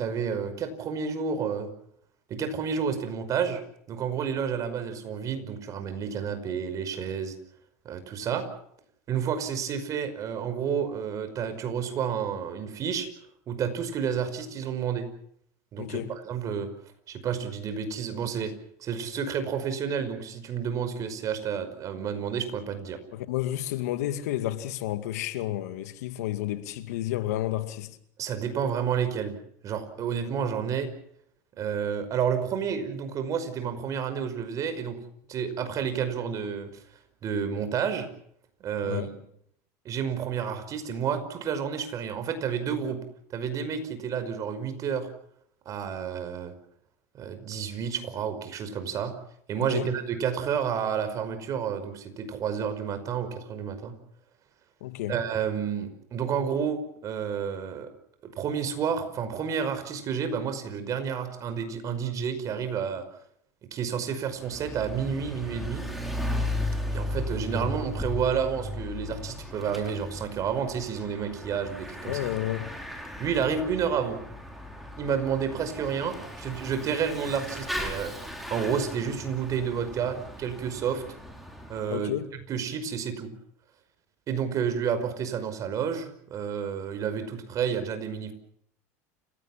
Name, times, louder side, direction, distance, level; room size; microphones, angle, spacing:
voice 1, 0.0-1.7 2.3-3.6 3.9-7.3 7.9-8.5 9.1-13.1 13.5-15.1 15.7-16.7 17.1-18.5 18.8-23.0 28.2-29.3 29.6-30.9 31.6-35.0 35.3-36.7 37.2-38.1 38.6-39.1 39.9-43.0 43.3-45.1 45.7-46.5 47.1-49.2 49.5-54.0 55.1-57.9 58.2-63.1 63.7-65.8 66.9-72.2 73.2-74.2 75.0-78.1 78.5-81.0 81.7-82.1 82.5-83.3 84.3-88.3, right 7 dB, 40° right, 5.4 m, -30 dB
voice 2, 15.8-16.2 23.1-28.0 38.8-39.1 49.7-49.9 54.8-55.2 67.5-67.7 72.0-72.7 81.9-82.3, left 14 dB, 80° left, 2.3 m, -31 dB
Bicycle / Mechanisms, 64.3-81.9, left 1 dB, ahead, 6.1 m, -36 dB
29.5 x 17.5 x 7.5 m
supercardioid pair, 105°, 8 cm